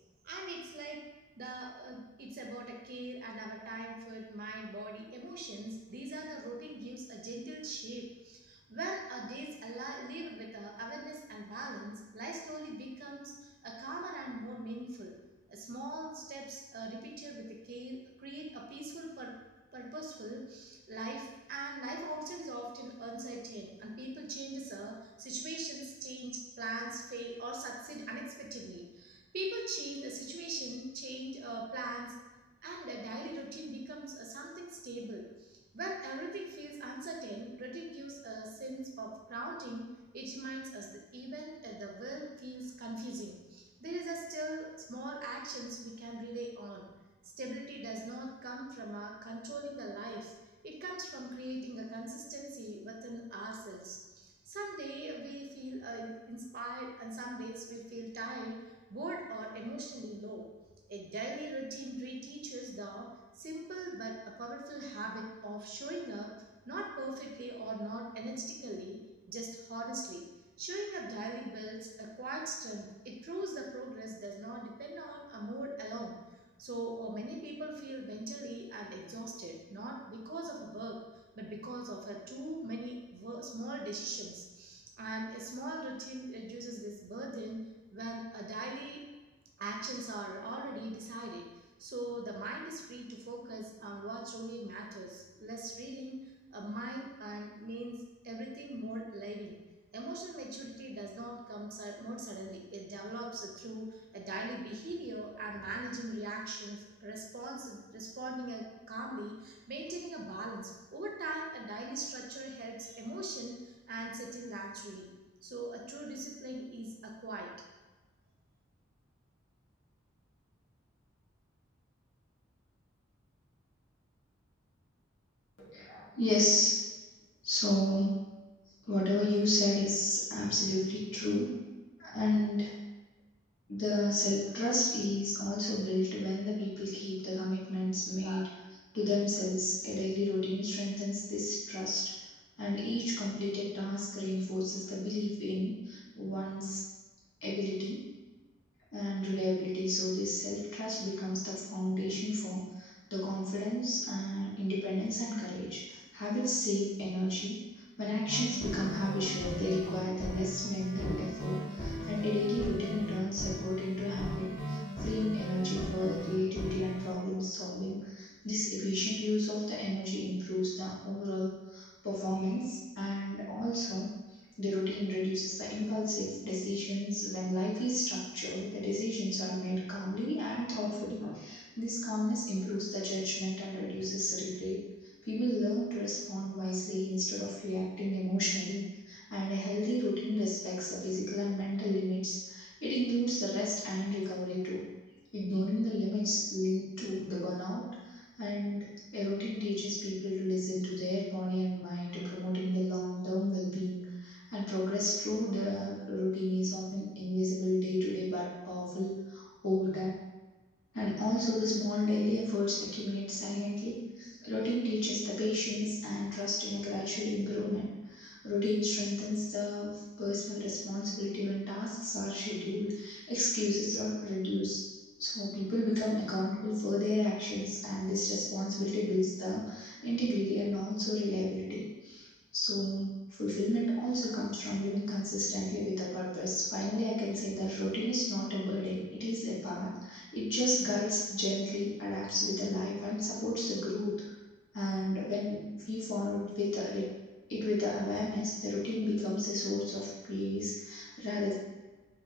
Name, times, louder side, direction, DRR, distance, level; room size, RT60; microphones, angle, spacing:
voice 1, 0.2-1.0 1.3-15.1 15.5-19.3 19.7-32.1 32.6-39.9 40.1-46.9 47.4-50.3 50.6-60.5 60.9-63.1 63.3-69.0 69.3-70.3 70.6-76.2 76.6-81.0 81.3-87.6 87.9-89.0 89.6-91.5 91.8-99.6 99.9-115.1 115.4-117.5, right 2 dB, 50° right, 1 dB, 0.5 m, -42 dB
voice 2, 125.7-126.8 127.4-128.2 128.9-131.5 132.0-132.7 133.7-138.5 138.9-142.1 142.6-146.8 147.4-148.0 148.9-157.6 158.0-174.1 174.6-184.8 185.2-194.8 195.3-210.2 210.9-224.9 225.2-244.1 244.7-247.1 247.5-251.6, left 1 dB, 75° left, -6 dB, 1.2 m, -33 dB
sound 1, 158.3-167.1, equal, 30° left, 0.7 m, -38 dB
4.5 x 2.6 x 2.7 m, 1.2 s
head